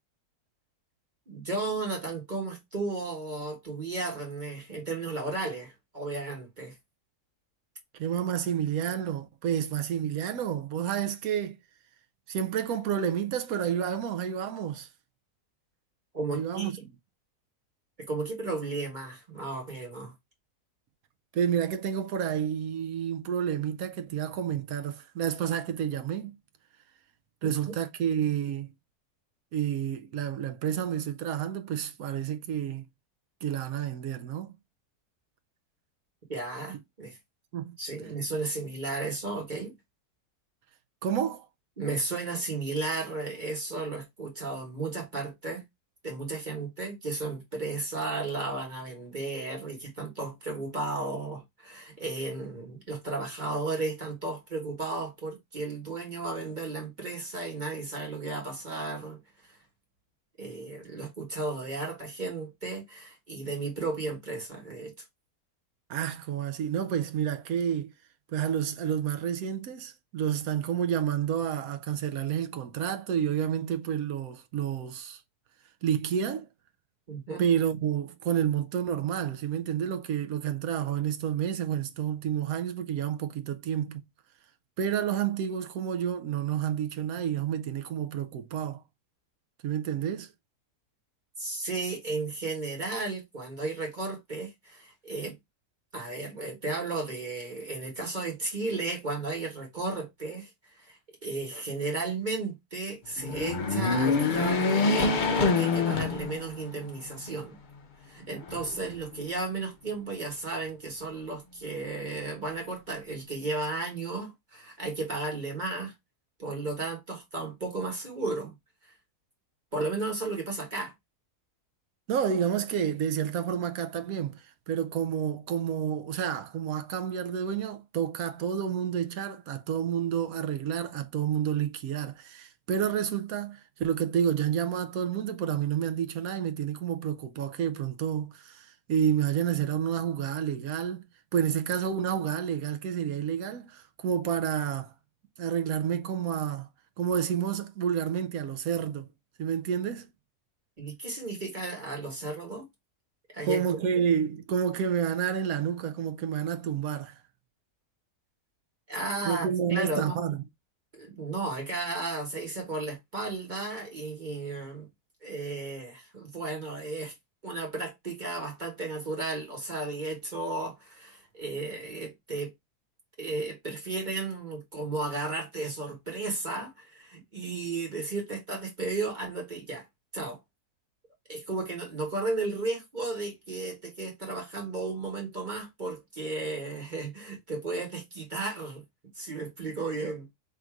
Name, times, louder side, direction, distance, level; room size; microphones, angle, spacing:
voice 1, 1.3-6.7 16.1-16.8 18.0-20.1 27.4-27.7 36.3-37.2 37.8-39.7 41.8-45.6 46.0-59.2 60.4-64.9 77.1-77.4 91.4-95.4 95.9-100.5 100.7-107.6 108.1-115.9 116.4-118.5 119.7-120.9 150.8-152.7 153.3-154.0 158.9-160.1 160.9-164.9 165.2-167.1 167.4-172.5 173.2-179.9 180.1-180.4 181.3-188.8 189.1-190.3, right 3 dB, 30° right, 1.2 m, -34 dB
voice 2, 8.0-11.5 12.3-14.9 16.3-16.8 21.3-26.4 27.4-28.7 29.5-32.8 33.4-34.5 37.5-37.8 41.0-41.5 65.9-67.9 68.3-75.2 75.8-76.5 77.4-84.0 84.8-88.8 89.6-90.3 122.1-141.0 141.3-144.9 145.4-146.7 147.0-149.1 149.4-150.1 153.4-157.2 159.2-160.5, right 9 dB, 70° right, 1.0 m, -29 dB
sound 1, 103.2-106.8 107.3-107.4 108.4-109.2, left 4 dB, 50° left, 0.5 m, -26 dB
3.6 x 2.5 x 4.6 m
omnidirectional pair, 1.7 m